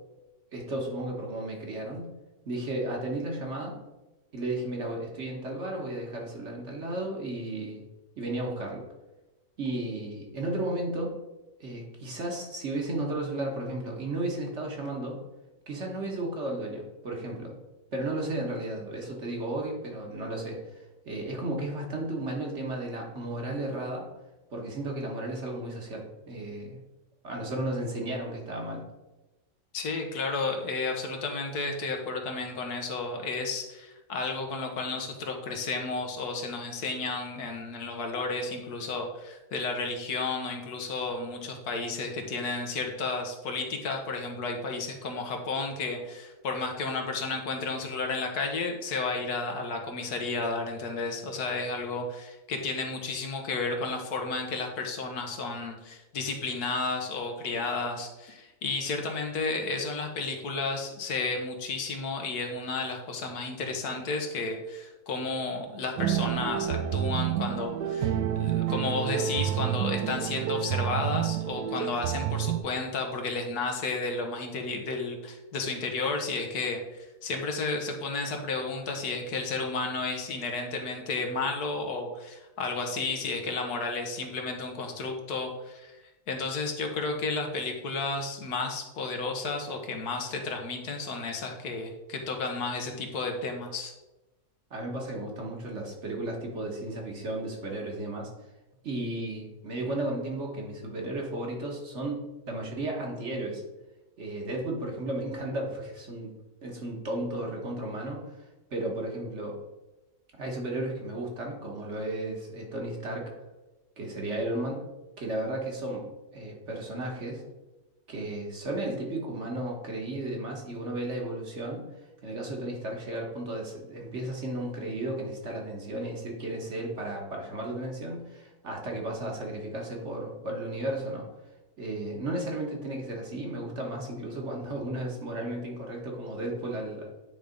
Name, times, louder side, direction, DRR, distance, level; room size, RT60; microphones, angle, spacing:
voice 1, 0.5-2.1 2.5-3.8 4.3-7.8 8.2-8.8 9.6-11.1 11.6-15.2 15.7-17.5 17.9-24.1 24.5-26.8 27.2-28.8 94.7-98.3 98.8-102.2 102.5-103.6 104.2-106.3 106.6-108.2 108.7-109.6 110.4-113.3 114.0-114.8 115.2-116.0 116.3-117.4 118.1-121.8 122.2-131.3 131.8-137.1, right 1 dB, 50° right, 0 dB, 1.7 m, -34 dB
voice 2, 29.7-86.0 86.3-93.9, left 3 dB, 85° left, 3 dB, 1.6 m, -32 dB
sound 1, 66.0-72.6, right 11 dB, 90° right, 1.1 m, -29 dB
9.2 x 3.5 x 5.1 m, 1.0 s
omnidirectional pair, 1.6 m